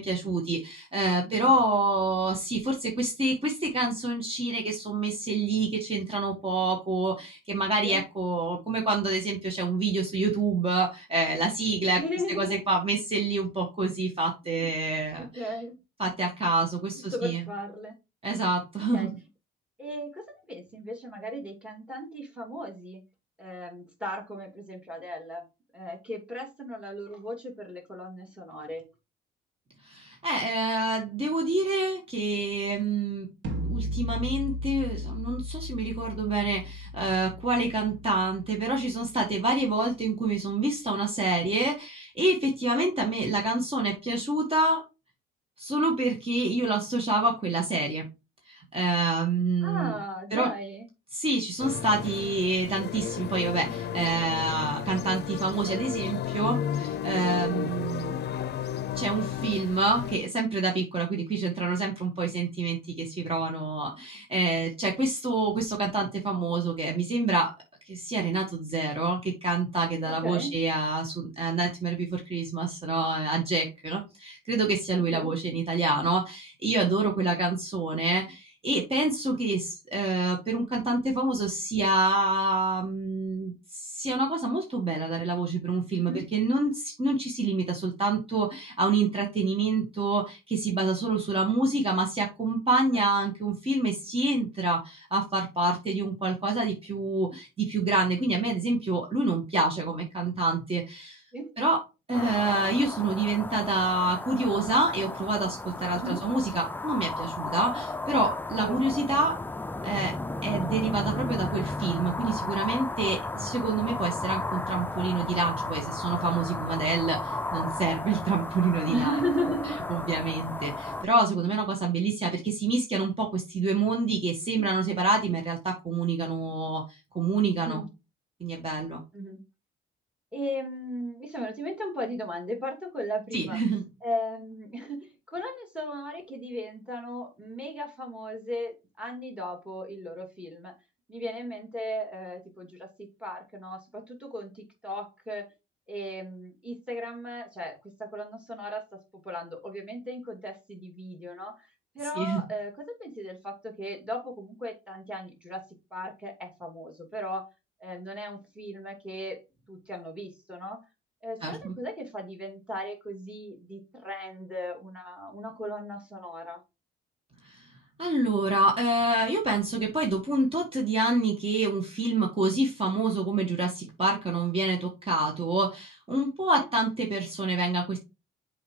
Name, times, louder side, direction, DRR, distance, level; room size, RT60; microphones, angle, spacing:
voice 1, 0.0-12.0 12.4-15.5 16.0-17.5 18.2-19.2 29.8-33.3 33.7-44.8 45.6-48.1 48.5-50.0 50.3-50.5 51.1-58.1 58.9-67.5 67.9-101.2 101.6-101.8 102.1-109.4 109.8-110.2 110.4-119.2 119.9-127.9 128.4-129.0 133.3-133.8 152.1-152.4 161.4-161.7 167.4-167.6 168.0-178.0, right 3 dB, 30° right, 1 dB, 1.9 m, -27 dB
voice 2, 1.2-1.5 7.8-8.0 12.0-12.6 15.1-15.7 16.9-18.0 18.8-19.1 19.8-23.0 23.4-25.4 25.7-28.8 42.7-42.9 46.6-46.7 49.6-50.9 70.0-70.5 75.1-75.3 86.0-86.2 93.2-93.3 101.3-101.5 105.9-106.2 108.6-108.8 113.4-113.5 118.9-119.7 124.6-124.7 127.5-127.9 129.1-129.4 130.3-133.6 134.0-140.7 141.1-145.4 145.9-148.8 149.1-151.7 151.9-152.7 153.0-155.6 155.9-157.5 157.8-159.4 159.7-160.8 161.2-166.6 176.5-176.6, equal, 5° right, 2 dB, 2.7 m, -36 dB
sound 1, 33.4-39.4, left 1 dB, 70° right, 2.0 m, -35 dB
sound 2, 51.6-60.2, left 9 dB, 55° left, 0.5 m, -33 dB
sound 3, 102.1-121.0, left 2 dB, 10° left, 0.4 m, -34 dB
7.1 x 5.0 x 3.2 m, 0.27 s
cardioid pair, 90°, 20 cm